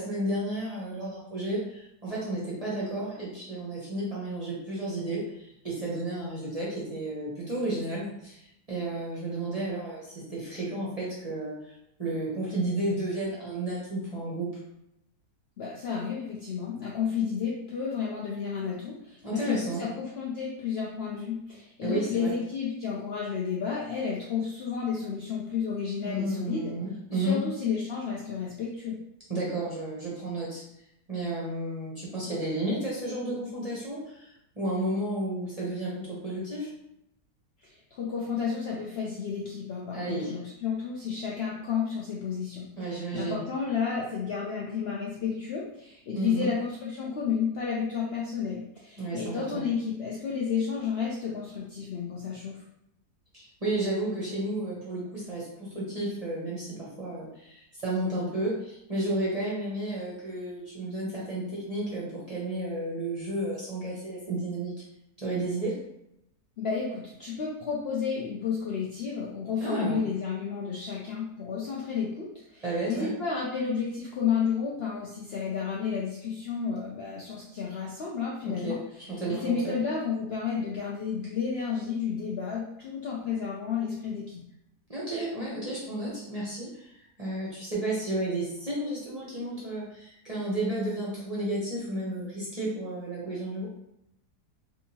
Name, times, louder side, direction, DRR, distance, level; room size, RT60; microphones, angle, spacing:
voice 1, 0.0-11.7 12.0-14.5 19.2-19.9 21.8-22.3 26.0-27.4 29.3-30.6 31.1-36.7 39.9-40.4 42.8-43.4 46.1-46.5 49.0-49.6 53.3-64.7 65.2-65.8 69.6-70.0 72.6-73.1 78.4-78.8 79.1-79.8 84.9-86.9 87.2-93.7, right 1 dB, 35° right, -7 dB, 0.7 m, -32 dB
voice 2, 15.6-26.7 27.1-29.0 37.6-52.6 66.6-78.8 79.3-84.4, left 6 dB, 90° left, -4 dB, 0.5 m, -31 dB
3.6 x 2.7 x 2.8 m, 0.80 s
omnidirectional pair, 1.8 m